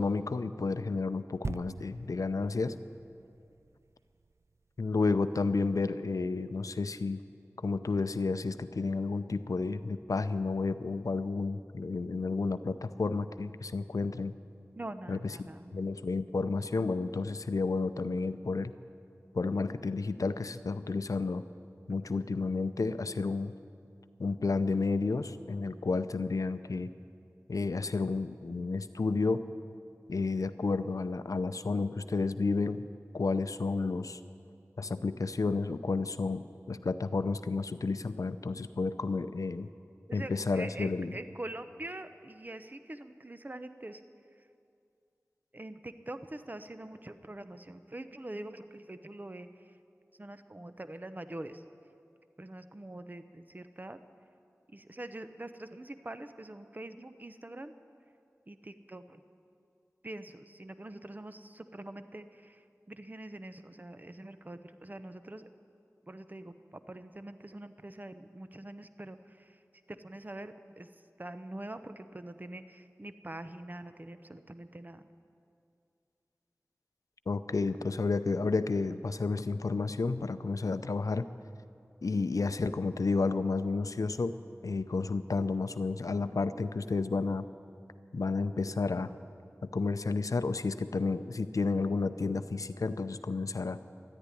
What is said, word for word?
económico y poder generar un poco más de, de ganancias. Luego también ver, eh, no sé si, como tú decías, si es que tienen algún tipo de, de página web o algún, en, en alguna plataforma que, que se encuentren. No, no, tal vez si tienen su información, bueno, entonces sería bueno también ir por el, por el marketing digital que se está utilizando mucho últimamente, hacer un, un plan de medios en el cual tendrían que eh, hacer un, un estudio eh, de acuerdo a la, a la zona en que ustedes viven, cuáles son los las aplicaciones o cuáles son las plataformas que más se utilizan para entonces poder comer, eh, empezar o sea, a hacer en, el... en Colombia y así que se utiliza la gente es, en TikTok se está haciendo mucho programación. Facebook lo digo porque el Facebook lo ve personas como también las mayores, personas como de, de cierta edad y, o sea, yo, las tres principales que son Facebook, Instagram y TikTok pienso, sino que nosotros somos supremamente vírgenes en eso, o sea, ese mercado, o sea, nosotros, por eso te digo, aparentemente es una empresa de muchos años, pero si te pones a ver, está nueva porque pues no tiene ni página, no tiene absolutamente nada. Ok, entonces habría que, habría que pasarme esta información para comenzar a trabajar y, y hacer, como te digo, algo más minucioso, eh, consultando más o menos a la parte en que ustedes van a, van a empezar a a comercializar, o si es que también si tienen alguna tienda física, entonces comenzar a,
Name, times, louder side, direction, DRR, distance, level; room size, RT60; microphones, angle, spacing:
voice 1, 0.0-2.8 4.8-7.2 7.6-14.3 15.1-15.5 15.7-18.7 19.3-21.4 21.9-23.5 24.2-26.9 27.5-29.5 30.1-32.9 33.1-34.2 34.8-39.7 40.1-41.1 77.3-81.3 82.0-84.3 84.6-87.5 88.1-89.1 89.6-93.8, left 3 dB, 80° left, 12 dB, 0.6 m, -31 dB
sound 1, 1.4-5.0 5.7-5.8, right 3 dB, 55° right, 0.3 m, -43 dB
voice 2, 14.7-15.8 21.9-22.3 40.1-44.0 44.4-44.5 45.5-49.8 50.2-51.6 52.4-54.0 54.7-57.7 58.5-59.2 60.0-65.5 66.0-69.6 69.9-70.9 71.2-75.1, right 1 dB, 30° right, 10 dB, 0.8 m, -44 dB
13.5 x 11.0 x 9.9 m, 2.4 s
wide cardioid pair, 45°, 6 cm